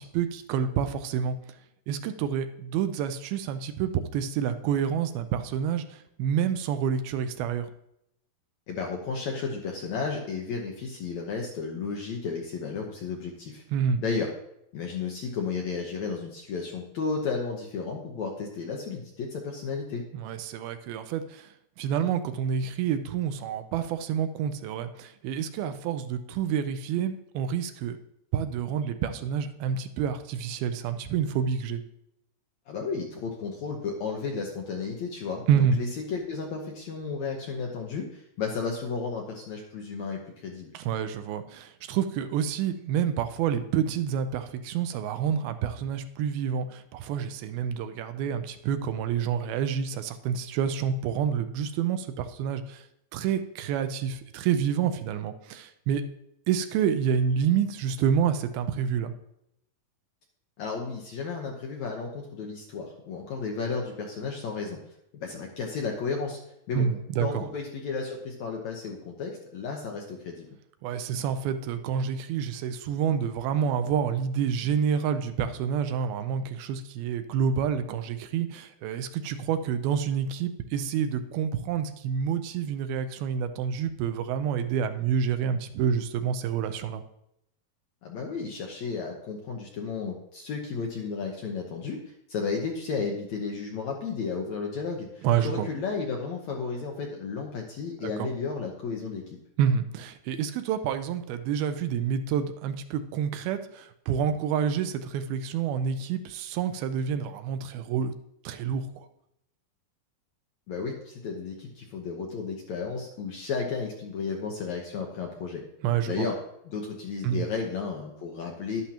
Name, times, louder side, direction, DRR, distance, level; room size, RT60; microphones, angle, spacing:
voice 1, 0.0-1.4 1.9-7.7 13.7-14.0 20.1-28.0 28.3-31.8 35.5-35.8 40.7-52.9 53.1-56.0 56.5-59.1 66.7-67.5 70.8-87.0 95.2-95.7 98.0-98.3 99.6-108.2 108.4-109.1 115.8-116.3 117.2-117.5, right 8 dB, 80° right, 9 dB, 2.4 m, -28 dB
voice 2, 8.7-13.6 14.0-14.3 14.7-20.0 32.7-40.7 60.6-64.8 65.2-66.4 66.7-66.9 67.2-70.4 88.0-99.4 110.7-115.6 116.1-116.4 116.7-118.8, left 5 dB, 65° left, 1 dB, 1.8 m, -33 dB
11.5 x 11.5 x 2.9 m, 0.79 s
omnidirectional pair, 4.4 m